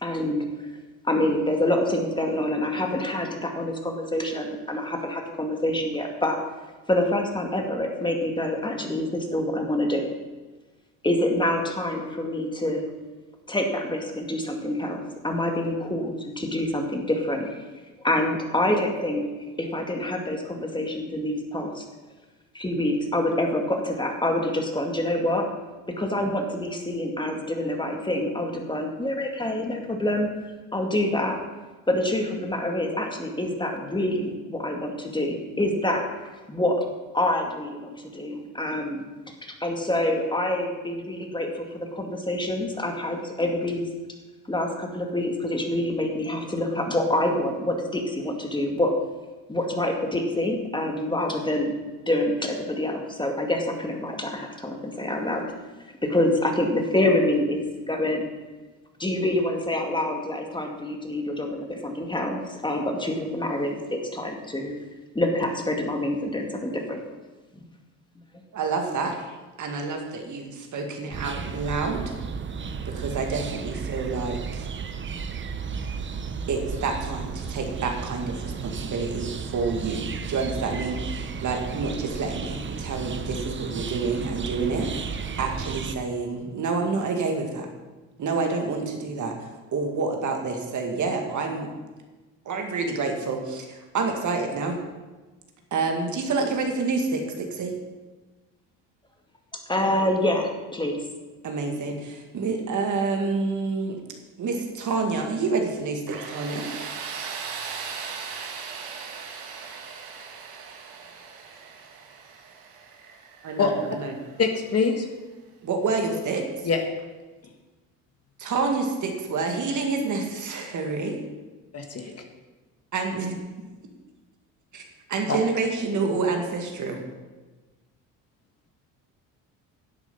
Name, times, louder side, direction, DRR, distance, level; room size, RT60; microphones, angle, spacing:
voice 1, 0.0-0.4 1.0-6.4 6.9-10.0 11.0-12.9 13.5-17.5 18.0-21.9 22.5-25.5 25.9-30.3 30.7-31.4 31.9-36.0 36.5-36.8 37.1-39.0 39.4-43.9 44.5-48.9 49.5-51.7 52.1-55.5 56.0-58.3 59.0-64.7 65.1-67.0 99.7-101.0, left 1 dB, 10° left, 3 dB, 2.1 m, -26 dB
voice 2, 68.5-72.1 72.9-74.7 76.5-85.1 85.4-87.7 88.2-89.3 89.7-91.7 92.5-94.8 95.7-97.7 101.4-104.0 104.4-106.7 113.4-114.1 115.6-116.4 118.4-121.2 122.9-123.3 124.7-124.8 125.1-127.0, right 4 dB, 50° right, 3 dB, 2.3 m, -28 dB
sound 1, 71.1-85.9, right 6 dB, 30° right, 1.0 m, -33 dB
Tools, 106.1-114.8, right 6 dB, 65° right, 2.1 m, -38 dB
voice 3, 114.4-115.1 116.6-116.8 121.7-122.1 125.3-125.4, left 5 dB, 40° left, 4 dB, 1.8 m, -23 dB
11.5 x 8.2 x 5.6 m, 1.2 s
supercardioid pair, 80°, 39 cm